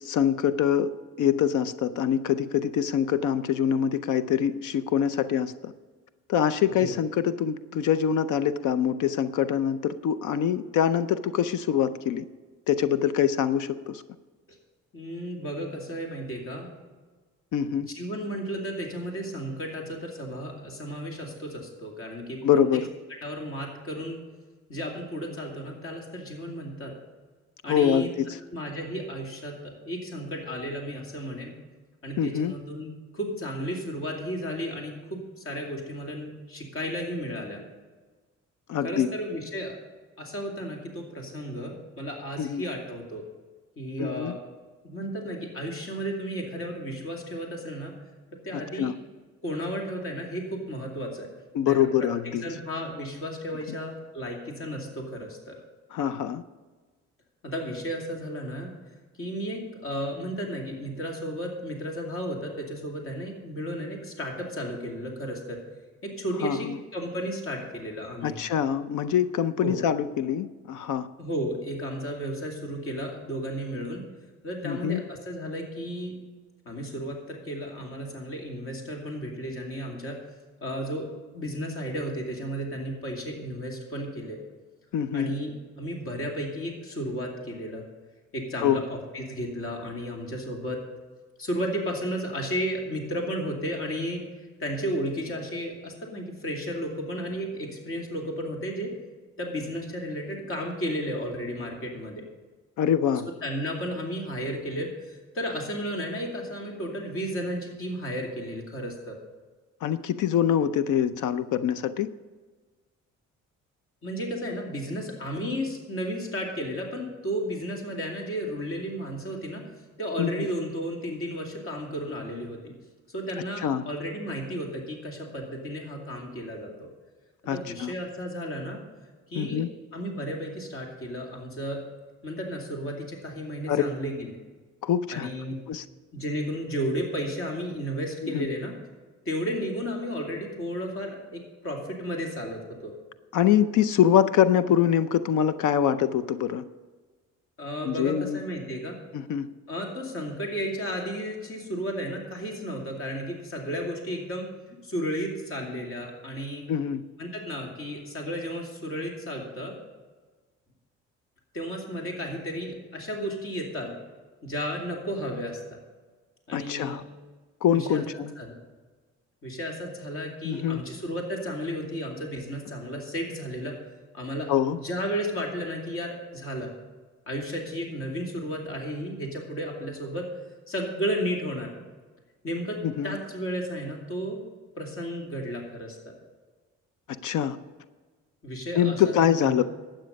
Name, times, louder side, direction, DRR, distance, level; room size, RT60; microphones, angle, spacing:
voice 1, 0.0-0.9 1.2-5.7 6.3-12.2 12.7-14.0 17.5-17.9 22.4-22.8 27.7-28.4 32.2-32.5 38.7-39.1 42.4-42.7 44.0-44.4 48.5-48.9 51.5-52.4 55.9-56.4 66.4-66.7 68.2-71.1 74.6-75.0 84.9-85.3 88.6-88.8 102.8-103.3 109.8-112.1 120.2-120.3 123.6-123.8 127.5-127.9 129.4-129.7 133.7-133.8 134.8-135.3 135.7-135.9 138.2-138.5 143.3-146.6 147.9-148.4 149.1-149.5 156.7-157.0 166.5-167.0 167.6-168.3 170.4-170.8 174.5-174.8 182.8-183.1 187.2-187.6 188.8-189.6, left 9 dB, 75° left, 13 dB, 0.6 m, -24 dB
voice 2, 14.9-16.7 17.9-22.4 23.2-24.2 24.7-26.9 27.6-28.1 28.5-31.5 32.0-37.6 38.8-39.8 40.2-43.2 43.8-44.4 44.8-47.9 48.4-48.9 49.4-51.3 51.7-55.6 57.4-58.7 59.2-65.6 66.0-68.4 69.6-69.8 71.2-74.0 74.4-76.2 76.7-80.2 80.6-81.1 81.3-84.4 85.1-87.8 88.3-90.8 91.4-98.9 99.4-102.2 103.4-109.2 114.0-119.6 120.0-122.7 123.1-126.9 127.5-128.8 129.3-129.6 129.9-131.8 132.2-134.4 135.1-135.6 136.1-138.7 139.2-142.9 147.6-149.0 149.7-154.5 154.8-156.6 157.2-159.7 161.5-164.0 164.4-165.8 166.5-167.0 167.6-168.6 169.4-173.7 174.1-176.7 177.3-180.3 180.7-181.7 182.4-184.4 184.7-186.1 188.4-189.6, equal, 45° left, 0 dB, 2.6 m, -33 dB
12.5 x 9.0 x 5.2 m, 1.3 s
cardioid pair, 90°, 30 cm